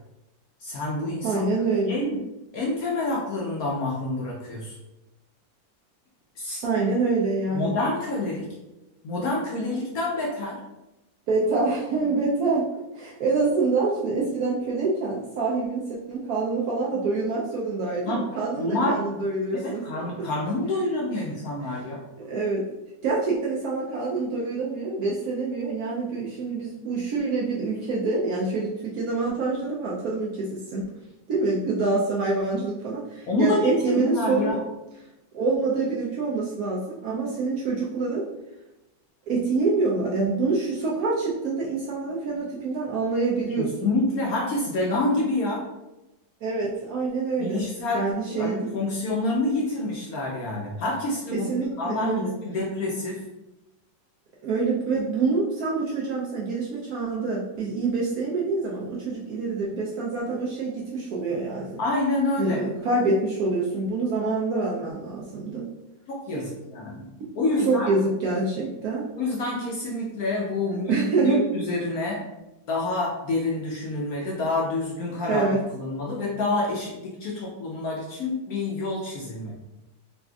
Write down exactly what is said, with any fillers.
Sen bu Aynen insanları öyle. en en temel haklarından mahrum bırakıyorsun. Aynen öyle yani. Modern kölelik, modern kölelikten beter. Beter, beter. En azından şimdi eskiden köleyken sahibinin sırtının karnını falan da doyurmak zorundaydı. Ha, Karnını da bunlar, karnını doyuruyorsun. evet karnı, karnını doyuramıyor insanlar ya. Evet. Gerçekten insanlar karnını doyuramıyor, beslenemiyor. Yani bir- şimdi biz bu şöyle bir ülkede, yani şöyle Türkiye'de avantajları var. Tarım ülkesisin. Değil mi? Gıdası, hayvancılık falan. Onu da Yani et yemenin getirdiler sorunu ya. olmadığı bir ülke olması lazım. Ama senin çocukların et yemiyorlar. Yani bunu şu sokağa çıktığında insanların fenotipinden anlayabiliyorsun. Kesinlikle herkes vegan gibi ya. Evet, aynen öyle. Bilişsel Yani şey hani fonksiyonlarını yitirmişler yani. Herkes de bu, kesinlikle evet. herkes bir depresif. Öyle ve bunu sen bu çocuğa mesela gelişme çağında biz iyi besleyemediğin zaman o çocuk ileride beslen zaten o şey gitmiş oluyor yani. Aynen öyle. Yani kaybetmiş oluyorsun. Bunu zamanında vermen lazımdı. Çok yazık yani. O Çok yüzden yazık gerçekten. o yüzden kesinlikle bu mülkiyet üzerine daha derin düşünülmeli, daha düzgün kararlar Evet. alınmalı ve daha eşitlikçi toplumlar için bir yol çizilmeli.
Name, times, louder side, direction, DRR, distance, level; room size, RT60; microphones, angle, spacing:
voice 1, 0.6-1.4 1.9-2.2 2.5-4.7 6.4-6.6 7.5-8.4 9.0-10.6 18.1-18.2 18.6-19.0 19.5-22.0 33.3-34.6 43.6-45.6 47.4-51.5 51.8-52.1 52.4-53.2 61.8-62.6 66.1-67.1 67.4-67.9 69.2-72.2 72.7-79.5, left 2 dB, 70° left, -3 dB, 0.9 m, -27 dB
voice 2, 1.2-2.2 6.6-7.7 11.3-12.7 12.9-20.3 22.2-22.7 23.0-30.9 31.3-34.6 35.3-38.2 39.3-43.9 46.4-47.7 47.9-48.7 51.3-52.3 54.4-61.8 62.4-65.7 67.7-69.1 70.7-71.5 75.3-75.6, right 3 dB, 70° right, -4 dB, 0.9 m, -26 dB
4.1 x 2.5 x 2.3 m, 0.97 s
omnidirectional pair, 2.0 m